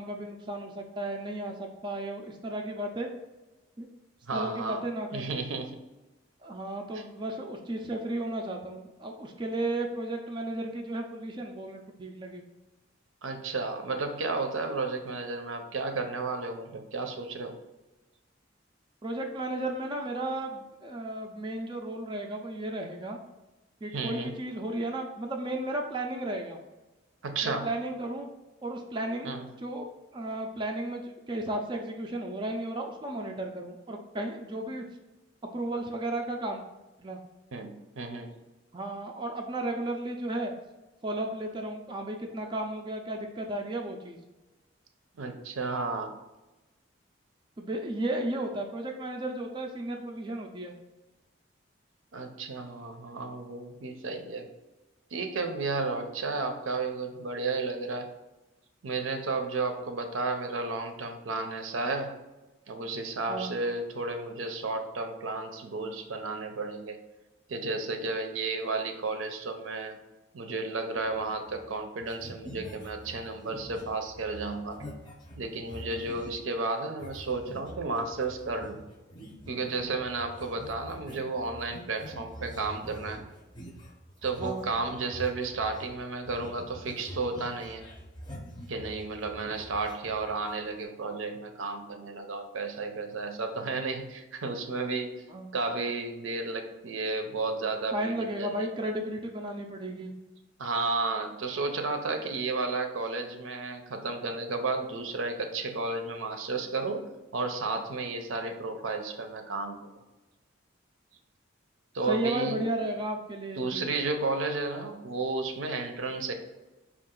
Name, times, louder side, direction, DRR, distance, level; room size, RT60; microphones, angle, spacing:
voice 1, 0.0-3.1 3.8-3.9 4.3-5.3 6.4-12.4 19.0-23.2 23.8-26.6 27.4-28.3 28.6-29.3 29.6-29.8 30.1-34.8 35.4-36.6 37.0-37.2 38.7-40.5 41.0-44.2 47.6-50.7 63.3-63.5 84.4-84.7 95.3-95.5 97.9-100.1 112.1-113.9, right 1 dB, 25° right, 2 dB, 0.4 m, -34 dB
voice 2, 4.2-4.8 5.1-5.8 6.9-7.0 13.2-17.6 23.9-24.3 27.2-27.7 29.2-29.5 37.5-38.3 45.2-46.1 52.1-54.5 55.1-58.1 58.8-62.2 62.7-67.0 67.5-70.0 70.3-74.8 75.4-78.8 79.5-83.2 84.2-87.8 88.7-95.1 95.5-98.7 100.6-107.0 107.3-109.8 111.9-112.6 113.6-116.3, right 3 dB, 80° right, 6 dB, 0.6 m, -33 dB
sound 1, 71.0-71.8 72.0-76.5 77.0-90.7, equal, 20° left, 0.6 m, -46 dB
4.7 x 2.4 x 3.7 m, 1.1 s
head